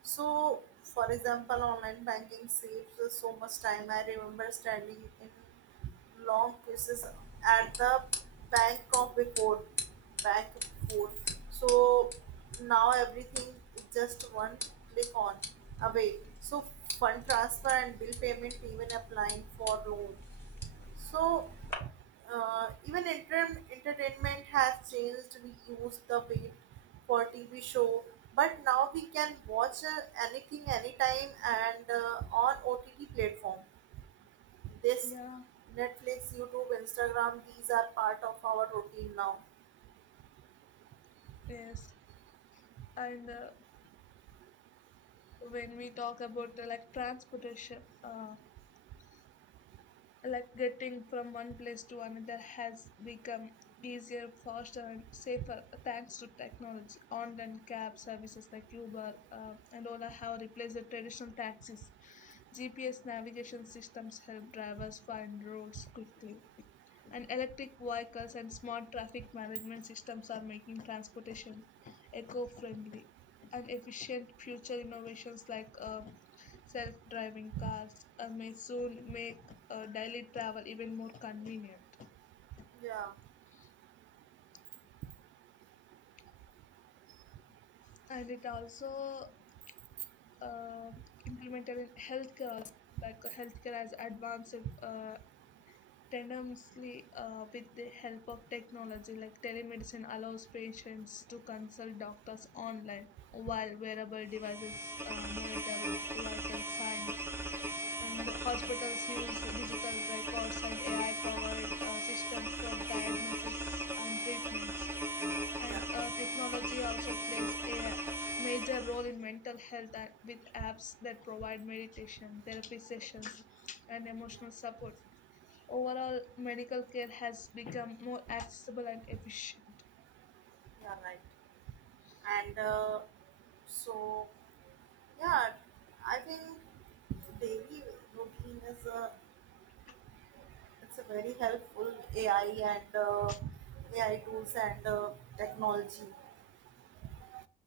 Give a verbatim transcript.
So, for example, online banking saves us so much time. I remember standing in long queues at the bank of before, bank before. So now everything is just one click on away. So fund transfer and bill payment, even applying for loan. So uh, even enter- entertainment has changed. We use the wait for T V show, but now we can watch uh, anything anytime and uh, on O T T platform. This Yeah. Netflix, YouTube, Instagram, these are part of our routine now. Yes. And uh, when we talk about uh, like transportation, uh, like getting from one place to another has become easier, faster, and safer thanks to technology. Online cab services like Uber uh, and Ola have replaced the traditional taxis. G P S navigation systems help drivers find routes quickly. And electric vehicles and smart traffic management systems are making transportation eco-friendly and efficient. Future innovations like um, self-driving cars uh, may soon make uh, daily travel even more convenient. Yeah, And it also uh, implemented in healthcare also. Like uh, healthcare has advanced uh, tremendously uh, with the help of technology. Like telemedicine allows patients to consult doctors online, while wearable devices uh, monitor vital signs. And hospitals use digital records and A I powered uh, systems for diagnosis and treatments. And uh, technology also plays a major role in mental health and with apps that provide meditation, therapy sessions, and emotional support. Overall, medical care has become more accessible and efficient. yeah, right. And uh, so, yeah, I think daily routine is a it's a very helpful A I and uh, A I tools and uh, technology.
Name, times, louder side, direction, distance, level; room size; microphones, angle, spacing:
voice 1, 0.0-0.6 1.0-5.1 6.2-7.1 7.4-8.0 8.5-9.6 10.2-10.5 10.9-11.1 11.6-12.1 12.6-13.5 13.9-14.6 15.0-15.4 15.8-16.2 16.5-16.6 17.0-20.1 21.1-21.5 22.3-26.5 27.1-28.0 28.4-32.8 33.1-33.6 34.8-35.0 35.7-37.4 37.7-39.4 77.6-77.7 82.8-83.1 115.7-115.8 130.8-131.2 132.2-133.0 133.9-134.3 135.2-135.6 136.0-136.5 137.3-139.1 141.1-143.4 143.9-146.1 147.3-147.4, right 12 dB, 70° right, 0.4 m, -33 dB
sound 1, 6.9-21.7, left 1 dB, 10° left, 2.1 m, -43 dB
voice 2, 35.0-35.4 41.5-41.9 42.5-42.6 43.0-43.5 45.4-48.4 49.1-49.2 50.2-53.5 53.8-66.4 67.0-73.0 73.4-77.9 78.2-82.1 83.5-83.7 88.1-89.3 90.4-90.9 91.3-92.6 93.0-95.2 95.7-95.8 96.1-124.9 125.5-129.6 132.0-132.3 143.3-143.4, left 6 dB, 40° left, 0.5 m, -43 dB
sound 2, 104.3-119.1, right 1 dB, 10° right, 0.5 m, -38 dB
5.3 x 2.2 x 4.1 m
cardioid pair, 90°, 20 cm